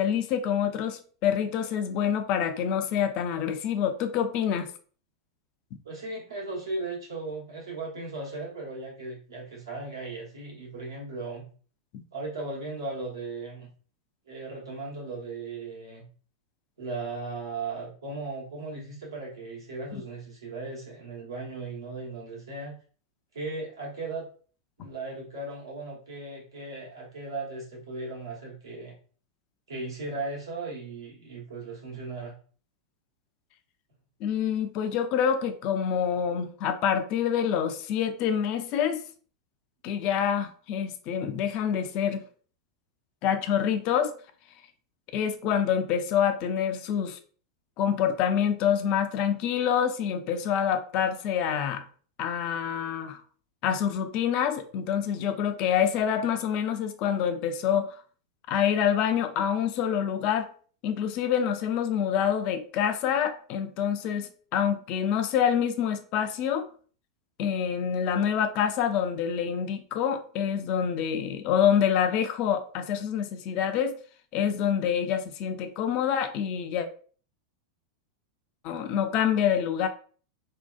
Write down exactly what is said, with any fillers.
socialice con otros perritos es bueno para que no sea tan agresivo. ¿Tú qué opinas? Pues sí, eso sí, de hecho, eso igual pienso hacer, pero ya que, ya que salga y así, y por ejemplo, ahorita volviendo a lo de, eh, retomando lo de la, cómo, cómo le hiciste para que hiciera sus necesidades en el baño y no en donde sea, ¿qué, a qué edad la educaron, o bueno, qué, qué, a qué edad este, pudieron hacer que, que hiciera eso y, y pues les funcionara? Mm, pues yo creo que como a partir de los siete meses que ya este, dejan de ser cachorritos, es cuando empezó a tener sus comportamientos más tranquilos y empezó a adaptarse a, a, a sus rutinas. Entonces yo creo que a esa edad más o menos es cuando empezó a ir al baño a un solo lugar. Inclusive nos hemos mudado de casa, entonces aunque no sea el mismo espacio, en la nueva casa donde le indico es donde, o donde la dejo hacer sus necesidades, es donde ella se siente cómoda y ya no, no cambia de lugar.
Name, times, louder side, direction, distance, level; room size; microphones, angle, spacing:
voice 1, 0.0-4.7 11.9-12.0 19.9-20.0 34.2-39.0 39.8-42.2 43.2-44.1 45.1-47.2 47.8-51.8 52.2-53.2 53.6-58.0 58.5-60.5 60.8-66.7 67.4-73.9 74.3-76.9 78.6-79.9, left 8 dB, 45° left, 0.3 m, -26 dB
voice 2, 5.8-11.5 12.1-13.7 14.3-16.1 16.8-22.8 23.3-24.3 24.8-28.9 29.7-32.3, right 3 dB, 80° right, 1.0 m, -37 dB
2.7 x 2.2 x 2.3 m
figure-of-eight pair, 95°, 2 cm